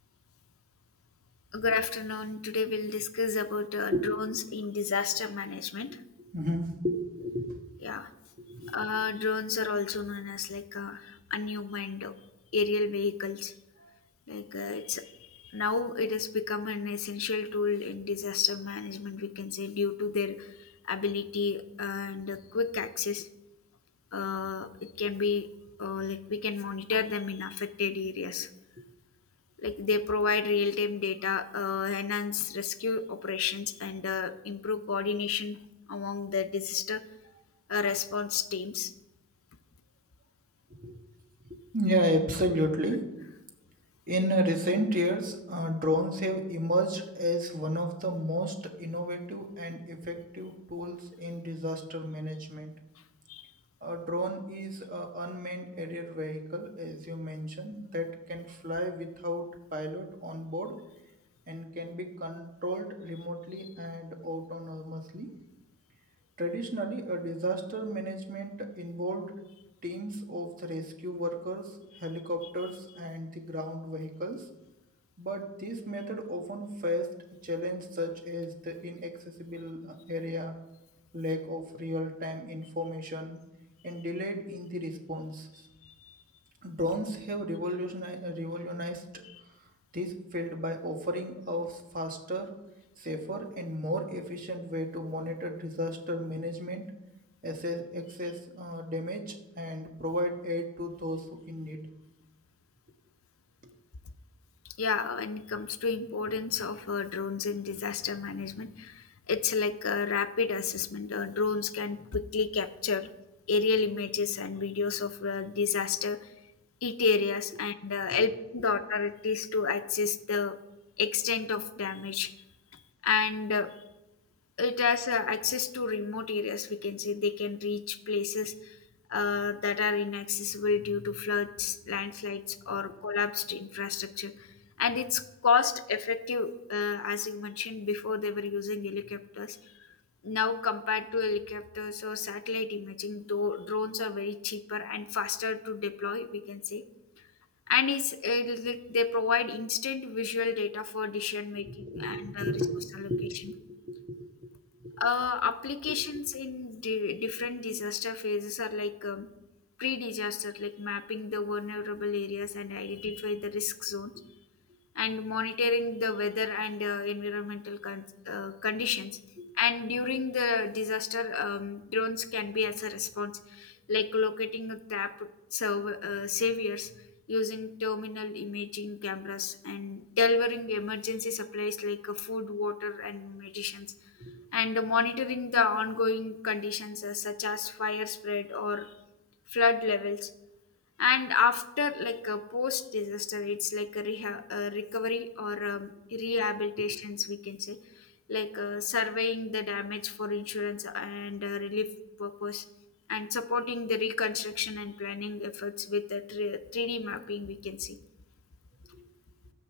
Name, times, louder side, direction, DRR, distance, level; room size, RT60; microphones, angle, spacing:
voice 1, 1.5-5.9 7.8-8.1 8.7-12.1 12.5-13.5 14.3-15.1 15.5-23.3 24.1-25.5 25.8-28.5 29.6-35.6 35.9-37.0 37.7-38.9 53.3-53.5 85.9-86.1 104.8-113.1 113.5-116.3 116.8-120.6 121.0-122.3 123.0-123.7 124.6-128.8 129.1-134.5 134.8-139.6 140.2-146.8 147.7-151.7 152.0-152.5 153.0-153.1 153.4-153.5 155.0-159.3 159.8-164.1 164.9-169.2 169.6-176.9 177.3-183.9 184.5-188.9 189.5-190.3 191.0-197.8 198.3-201.9 202.2-202.6 203.1-208.0, left 5 dB, 90° left, 11 dB, 0.7 m, -31 dB
voice 2, 6.3-7.6 8.4-8.9 13.8-13.9 40.8-41.0 41.7-43.1 44.1-52.7 53.8-60.8 61.5-65.3 66.4-69.3 69.8-74.5 75.2-77.2 77.4-80.6 81.1-83.4 83.8-85.5 86.6-89.2 89.9-92.6 93.0-96.9 97.4-101.9 103.6-103.7 118.1-118.2 151.7-154.5 154.8-154.9 155.9-156.2 169.4-169.5 184.2-184.4 208.9-209.1, equal, 40° right, 4 dB, 1.4 m, -33 dB
15.0 x 5.4 x 7.4 m, 0.96 s
head